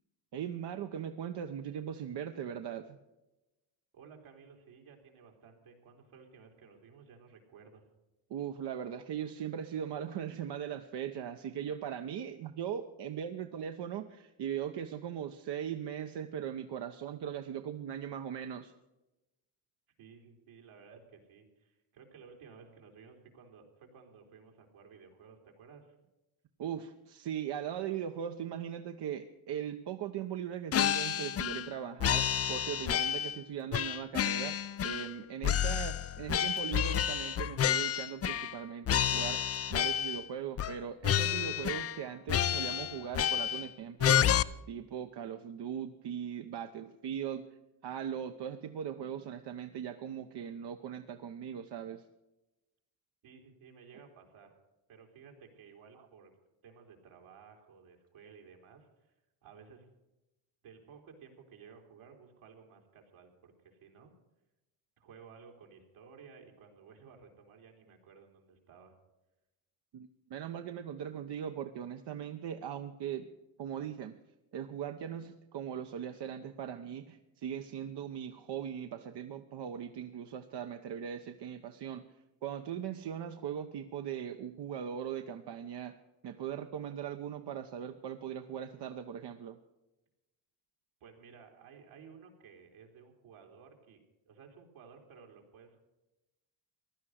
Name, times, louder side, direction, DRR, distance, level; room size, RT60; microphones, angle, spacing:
voice 1, 0.3-3.0 8.3-18.7 26.6-47.4 47.8-52.0 56.0-56.1 69.9-73.3 73.6-74.2 74.5-82.0 82.4-86.0 86.2-89.6, right 9 dB, 55° right, 7 dB, 1.0 m, -39 dB
voice 2, 3.9-7.8 20.0-26.0 53.2-54.5 54.9-56.3 56.6-59.1 59.4-59.9 60.6-64.1 65.0-68.9 91.0-94.0 94.3-95.8, right 6 dB, 75° right, 2 dB, 3.6 m, -56 dB
sound 1, 30.7-31.7 32.0-33.4 33.7-35.2 35.4-38.6 38.9-40.2 40.6-40.8 41.0-42.0 42.3-43.7 44.0-44.4, left 9 dB, 30° left, 0.4 m, -30 dB
16.0 x 11.5 x 6.5 m, 0.99 s
cardioid pair, 100°, 49 cm